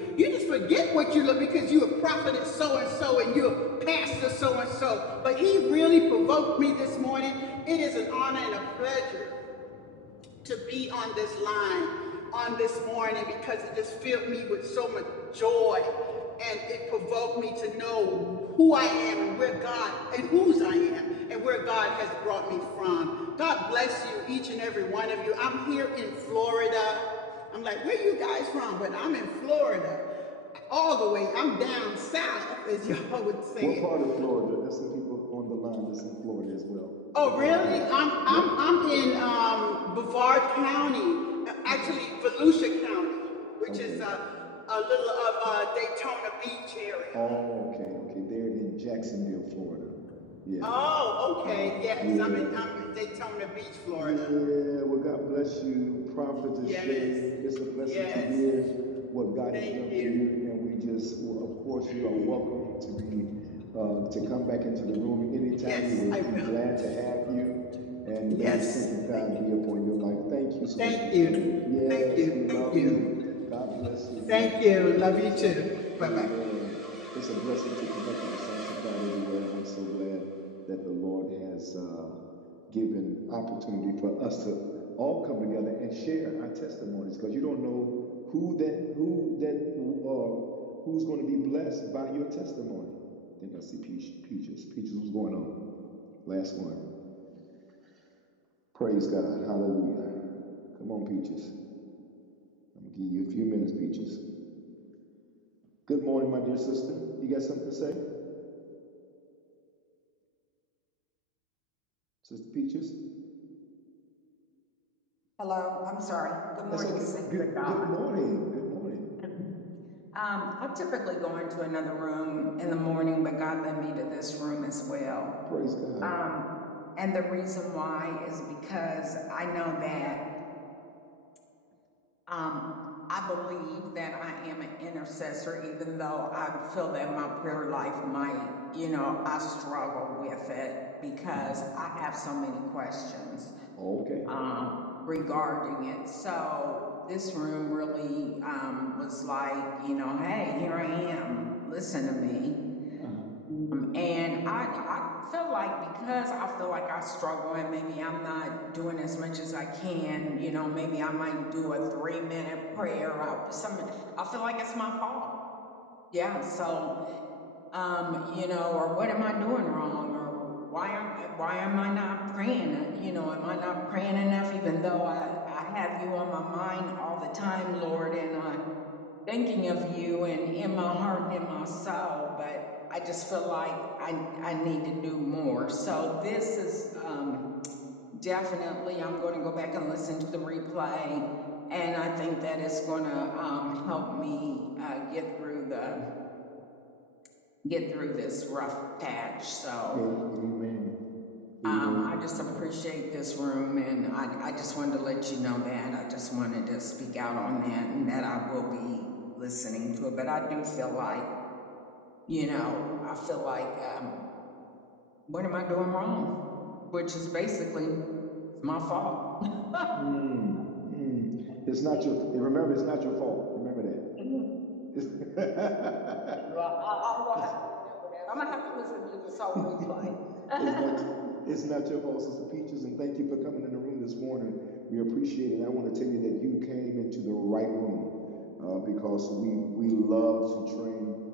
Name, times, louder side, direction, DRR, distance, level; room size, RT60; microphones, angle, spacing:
voice 1, 0.0-9.3 10.4-15.0 15.3-27.0 27.5-30.0 30.7-33.8 37.1-44.2 44.7-47.2 50.6-52.7 52.9-54.3 56.6-57.1 57.9-58.3 59.5-60.2 62.0-62.3 63.1-63.2 65.7-65.8 66.1-66.5 68.3-68.6 70.8-71.3 71.9-73.0 74.3-75.7 76.0-76.3, left 5 dB, 30° left, 3 dB, 0.5 m, -27 dB
voice 2, 33.6-36.9 37.2-37.9 38.3-38.4 41.6-41.9 43.7-44.1 47.1-49.9 50.5-50.7 51.4-52.6 53.9-58.6 59.1-63.2 63.7-67.6 68.0-70.9 71.2-73.1 73.5-74.5 74.8-74.9 75.3-75.7 76.0-76.8 77.1-80.2 80.7-82.2 82.7-84.6 85.0-87.9 88.3-90.4 90.9-93.0 93.4-95.5 96.3-96.8 98.7-100.2 100.8-101.5 102.7-104.2 105.9-108.0 112.3-112.9 116.7-119.1 125.5-126.1 141.3-141.6 143.8-144.3 153.0-153.3 199.9-201.0 201.6-202.0 219.9-221.3 221.7-224.0 224.9-226.4 229.5-229.6 230.0-230.1 230.6-230.9 231.4-234.5 234.9-238.1 238.6-241.1, right 2 dB, 25° right, 3 dB, 0.8 m, -31 dB
sound 1, 73.4-80.5, equal, ahead, 1.5 m, -44 dB
voice 3, 115.4-117.9 119.2-119.3 120.1-125.3 126.0-126.4 127.0-130.2 132.3-132.6 133.1-143.7 144.3-144.7 145.1-152.6 152.9-153.1 153.5-155.0 155.3-165.3 166.1-167.2 167.7-178.6 179.3-182.6 182.9-187.4 188.1-191.2 191.7-196.1 197.6-200.0 201.6-209.1 209.3-211.2 212.3-214.2 215.3-216.3 216.9-218.0 218.6-219.1 219.4-219.9 222.0-222.1 224.2-224.5 226.4-230.1 230.5-231.0, left 2 dB, 15° left, -1 dB, 1.3 m, -32 dB
10.5 x 4.3 x 6.0 m, 3.0 s
figure-of-eight pair, 90°, 0 cm